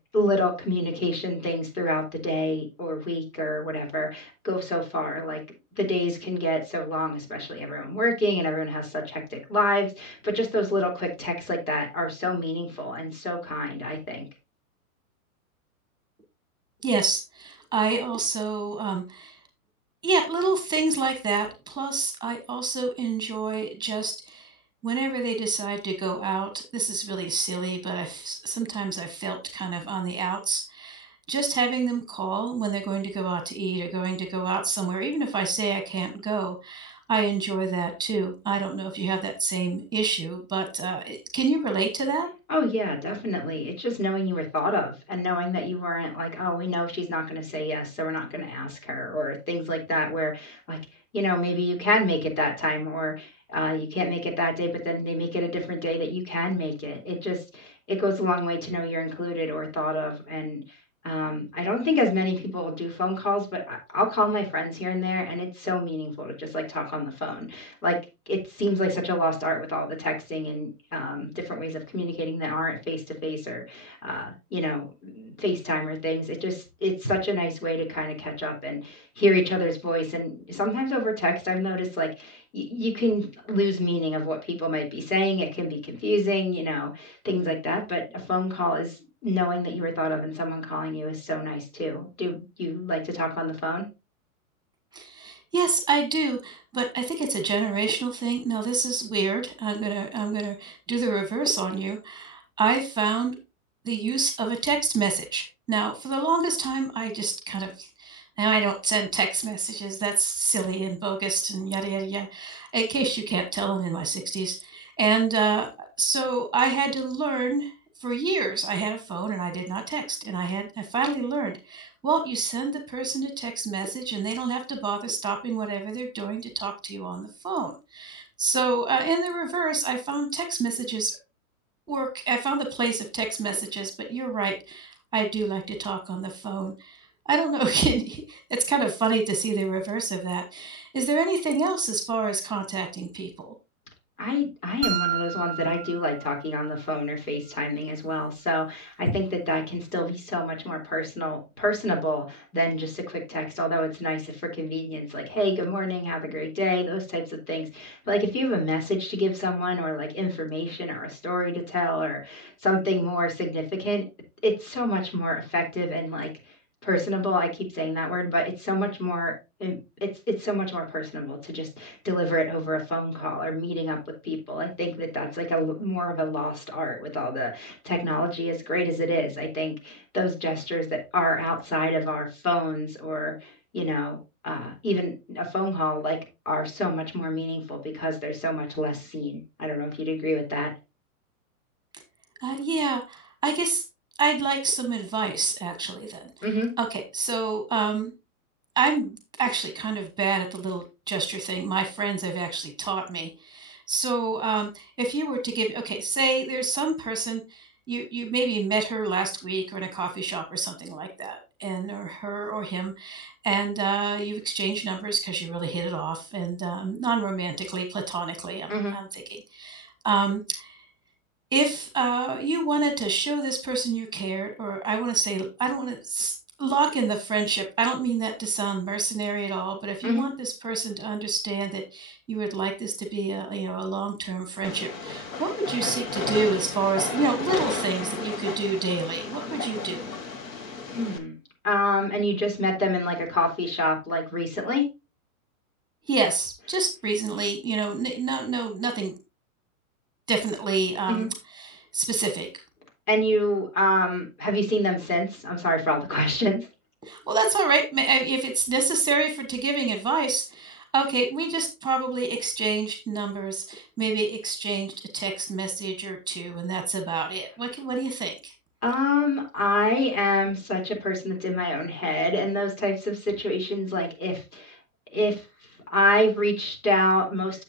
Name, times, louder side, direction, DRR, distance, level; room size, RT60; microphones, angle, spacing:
voice 1, 0.1-5.4 5.8-14.3 42.5-50.8 51.1-60.6 61.0-68.0 68.3-93.9 144.2-164.0 164.4-166.3 166.8-169.3 169.6-174.0 174.2-184.2 184.4-186.2 186.5-190.7 196.4-196.7 218.7-219.0 230.0-230.3 240.6-241.3 241.6-244.9 251.1-251.3 253.1-256.7 268.8-274.8 275.1-275.5 275.9-277.6, left 1 dB, 80° left, 4 dB, 3.7 m, -27 dB
voice 2, 16.8-19.4 20.0-24.5 24.8-42.3 94.9-103.4 103.8-115.7 116.0-117.7 118.0-131.2 131.9-143.5 192.4-193.8 194.2-196.3 196.8-198.1 198.8-219.2 219.5-220.8 221.5-240.1 246.1-249.1 250.3-252.5 257.0-268.5, right 4 dB, 10° right, 6 dB, 1.2 m, -27 dB
sound 1, 144.8-146.8, right 13 dB, 40° right, 0.5 m, -31 dB
Train, 234.6-241.2, left 4 dB, 65° left, 1.7 m, -33 dB
9.6 x 7.2 x 2.7 m, 0.25 s
hypercardioid pair, 135°, 44 cm